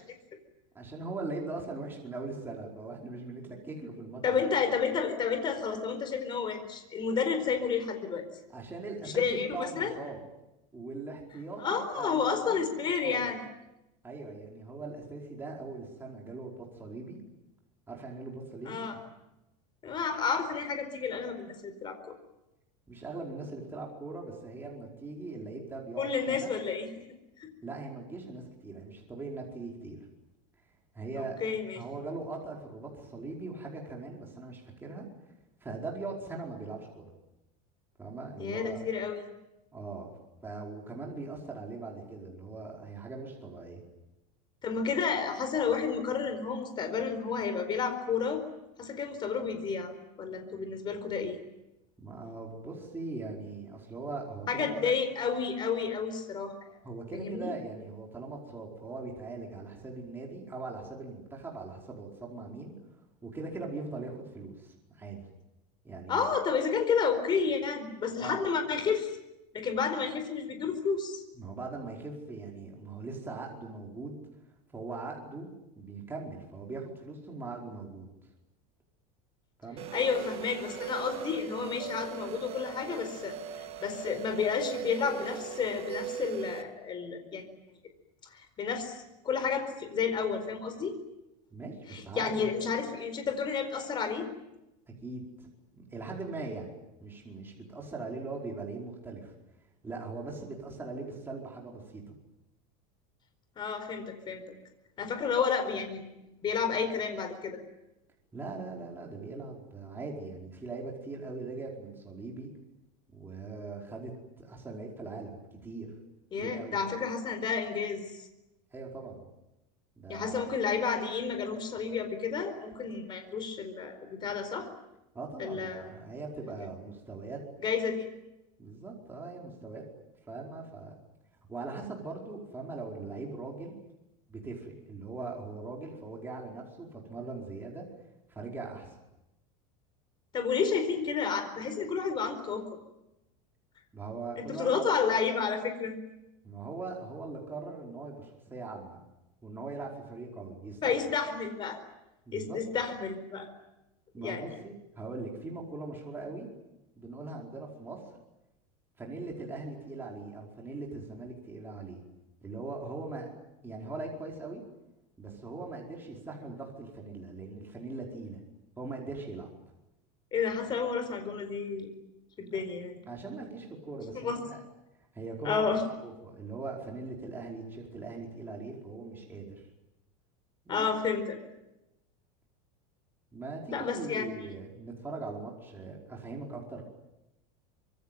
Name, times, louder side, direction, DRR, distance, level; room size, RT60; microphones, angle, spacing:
voice 1, 0.7-4.5 8.5-10.2 10.7-12.2 12.5-13.2 14.0-17.3 17.9-18.8 22.9-26.5 27.6-30.0 30.9-31.4 31.8-35.1 35.6-37.1 38.0-38.8 39.7-40.1 40.4-43.8 52.0-54.9 56.8-62.7 63.2-65.3 65.8-66.3 68.2-68.4 71.3-74.2 74.7-78.1 79.6-79.9 91.5-92.8 95.0-95.5 95.7-96.7 97.0-99.3 99.8-102.0 108.3-112.5 113.1-114.1 114.4-115.9 116.4-116.8 118.7-119.2 120.0-120.4 125.1-127.4 128.6-129.8 130.3-130.9 131.5-133.7 134.3-137.8 138.3-139.0 143.9-144.9 146.4-149.0 149.4-150.9 152.3-152.6 154.1-156.5 157.0-158.0 159.0-162.0 162.4-163.3 163.6-164.6 165.2-168.4 168.8-169.5 172.5-172.6 173.1-174.6 175.1-175.6 176.0-179.6 180.6-180.9 183.3-186.8, right 3 dB, 10° right, -1 dB, 4.9 m, -41 dB
voice 2, 4.2-8.2 9.0-9.9 11.6-13.4 18.6-19.0 19.8-22.0 26.0-27.1 27.4-27.5 31.1-31.8 38.4-39.3 44.6-48.4 48.8-49.9 50.2-51.4 54.5-56.5 57.1-57.5 66.1-69.2 69.5-71.2 79.9-87.4 88.3-88.9 89.2-91.0 91.9-94.3 103.6-104.4 105.0-106.0 106.4-107.6 116.3-118.3 120.1-124.7 125.4-125.9 127.6-128.0 140.3-142.6 144.4-146.0 150.8-151.8 152.3-153.5 154.2-154.5 170.3-171.9 172.4-172.9 174.1-174.4 175.4-175.8 180.7-181.4 183.7-184.2, left 6 dB, 25° left, 8 dB, 4.6 m, -31 dB
sound 1, 79.8-86.6, right 8 dB, 30° right, 2.2 m, -40 dB
25.5 x 23.0 x 9.2 m, 0.93 s
supercardioid pair, 160°, 19 cm